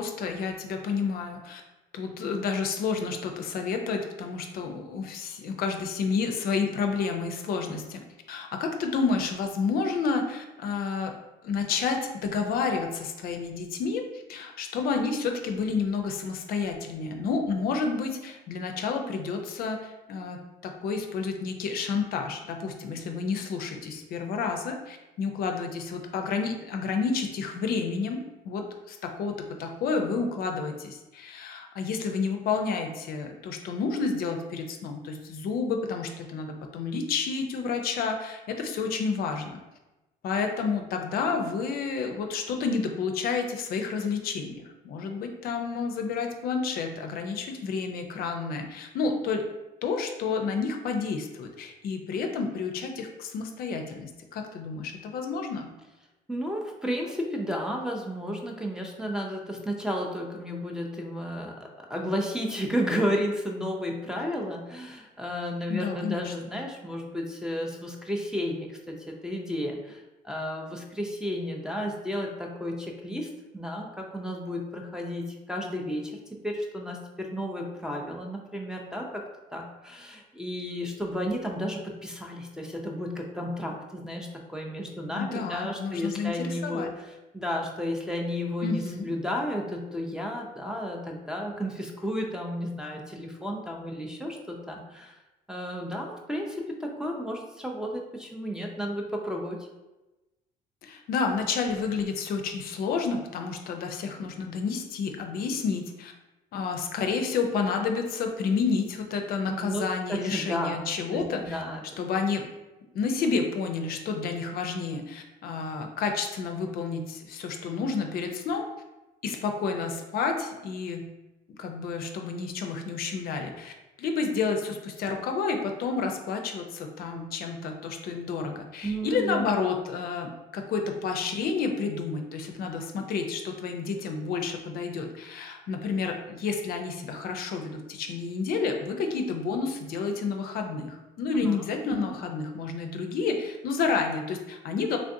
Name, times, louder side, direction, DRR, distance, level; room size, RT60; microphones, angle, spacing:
voice 1, 0.0-1.6 1.9-8.0 8.3-11.1 11.4-28.2 28.5-39.6 40.2-49.4 49.8-55.7 65.7-66.3 85.1-86.9 88.6-89.1 100.8-106.1 106.5-111.6 112.0-112.4 112.9-118.7 119.2-121.1 121.6-123.7 124.0-145.0, left 5 dB, 60° left, 4 dB, 0.4 m, -30 dB
voice 2, 56.3-76.2 76.4-79.2 79.5-95.2 95.5-99.6 109.5-110.8 111.1-111.8 128.8-129.4 141.4-141.6 141.8-142.2, equal, 5° right, -1 dB, 0.4 m, -33 dB
3.3 x 2.5 x 2.5 m, 1.0 s
cardioid pair, 110°, 17 cm